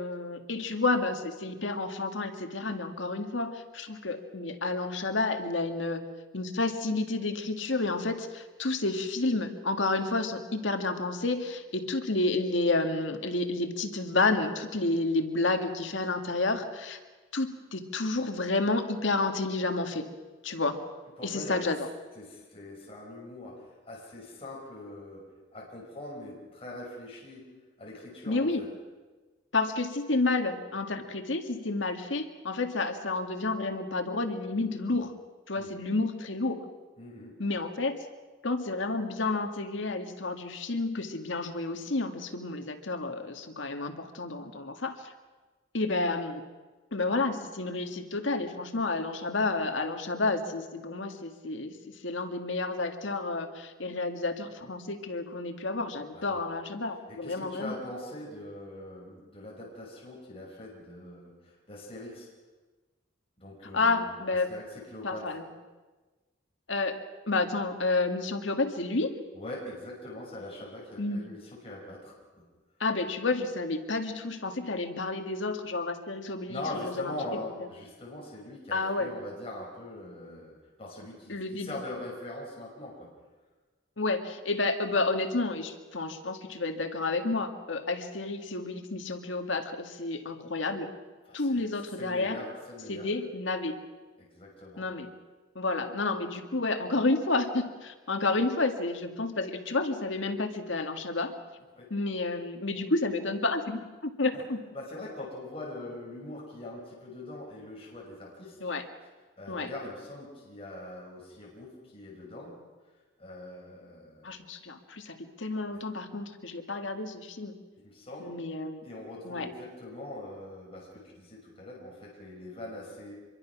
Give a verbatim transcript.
Et tu vois, bah, c'est c'est hyper enfantin et cetera, mais encore une fois, je trouve que mais Alain Chabat, il a une, une facilité d'écriture et en fait, tous ses films, encore une fois, sont hyper bien pensés et toutes les les, hem, les les petites vannes, toutes les les blagues qu'il fait à l'intérieur, tout est toujours vraiment hyper intelligemment fait, tu vois? Et c'est Pourtant, il a ça que j'adore. c'est c'est c'est un humour assez simple, heu, à comprendre, mais très réfléchi à l'écriture, Mais en fait. oui, parce que si c'est mal interprété, si c'est mal fait, en fait, ça ça en devient vraiment pas drôle et limite lourd. Tu vois? C'est de l'humour très lourd. Mmh mh. Mais en fait, quand c'est vraiment bien intégré à l'histoire du film, que c'est bien joué aussi, hein, parce que bon, les acteurs, heu, sont quand même importants dans dans dans ça et ben, mmh, bah, voilà, c'est c'est une réussite totale et franchement Alain Chabat, heu, Alain Chabat, c'est c'est pour moi, c'est c'est c'est c'est l'un des meilleurs acteurs, heu et réalisateurs français que qu'on ait pu avoir. Bah, J'adore Alain Chabat, et qu'est-ce que vraiment, tu as vraiment. pensé de de l'adaptation qu'il a faite de d'Astérix? Donc, Ah, heu, beh, Astérix et pas Cléopâtre. fan. Heu, bah, attends, heu, Mission Cléopâtre, c'est lui? Ouais, exactement, c'est Alain Chabat qui a fait Mmh. Mission Cléopâtre. Ah beh, tu vois, je savais pas du tout. Je pensais que tu allais me parler des autres, genre Astérix, Obélix Non, ou Jeux olympiques et justement, heu, cetera. justement, c'est lui qui a Ah fait, ouais, on va dire, un peu, heu, enfin celui qui le qui sert de début. référence maintenant, quoi. Ouais et bah, heu, bah, honnêtement et je enfin, je pense que tu vas être d'accord avec moi, heu, Astérix et Obélix, Mission Cléopâtre, c'est incroyable. Enfin, Tous c'est les autres c'est le derrière, meilleur, c'est le c'est meilleur. des navets. Exactement. Non mais voilà. Non, non, mais du coup, ouais, encore une fois, encore une fois, c'est je pense parce que tu vois, je savais même pas que c'était Alain Chabat, Ouais. mais hem, mais du coup, ça m'étonne pas. Bah, c'est vrai que quand on voit le l'humour qu'il y a un petit peu dedans et le choix des artistes, Ouais, heu, ouais. d'ailleurs, il me semble qu'il y a aussi Rouve qui est dedans. Heu, Ah, je m'en souviens plus, ça fait tellement longtemps par contre que je l'ai pas regardé ce film, il me semble, mais hem, et on retrouve ouais. exactement, heu, bah, ce que tu disais tout à l'heure, en fait, les les vannes assez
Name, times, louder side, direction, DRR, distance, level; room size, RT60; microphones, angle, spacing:
voice 1, 0.0-6.1 6.3-17.0 17.3-20.1 20.4-20.8 21.2-21.9 28.3-28.6 29.5-35.1 35.5-36.7 37.4-38.0 38.4-45.1 45.7-46.4 46.9-57.8 63.7-64.5 65.0-65.5 66.7-67.0 67.3-69.1 71.0-71.2 72.8-77.4 78.7-79.1 81.3-81.8 84.0-90.9 91.3-92.4 92.9-93.8 94.8-95.1 95.6-101.3 101.9-104.6 108.6-108.9 109.5-109.7 114.2-117.6 118.2-118.8 119.2-119.5, left 3 dB, 75° left, 6 dB, 1.9 m, -30 dB
voice 2, 21.2-21.7 22.1-25.2 25.5-27.5 27.8-28.7 35.5-35.7 37.0-37.3 56.1-56.4 57.1-62.3 63.4-65.4 69.3-72.5 74.5-74.6 76.5-83.1 91.3-91.6 92.0-93.1 94.2-94.9 101.8-101.9 104.3-104.4 104.7-108.6 109.4-112.6 113.2-114.3 115.7-115.8 117.8-118.3 118.8-123.1, left 1 dB, 30° left, -3 dB, 5.8 m, -42 dB
25.5 x 23.0 x 6.1 m, 1.3 s
head